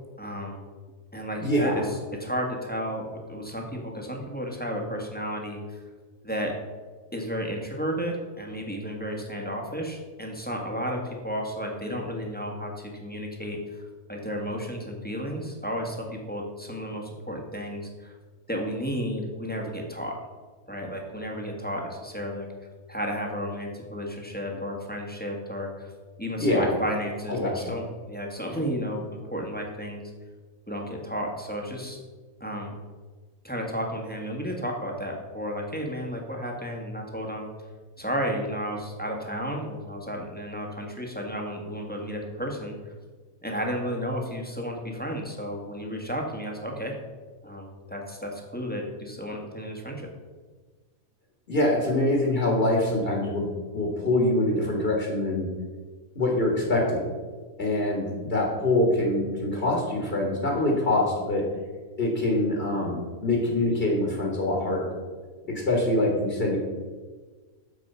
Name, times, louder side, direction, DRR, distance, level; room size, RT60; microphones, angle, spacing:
voice 1, 0.2-0.6 1.1-5.8 6.2-6.5 7.1-18.1 18.5-20.1 20.7-22.5 22.9-25.9 26.2-30.0 30.7-32.0 32.4-32.7 33.4-37.5 38.0-42.9 43.4-46.9 47.4-50.1, equal, 5° left, 0 dB, 1.4 m, -33 dB
voice 2, 1.4-1.9 26.4-26.7 27.3-27.7 51.5-53.4 53.7-55.5 56.2-57.1 57.6-61.4 62.0-64.9 65.5-66.6, left 1 dB, 40° left, -2 dB, 2.0 m, -24 dB
13.0 x 4.7 x 5.5 m, 1.4 s
omnidirectional pair, 1.5 m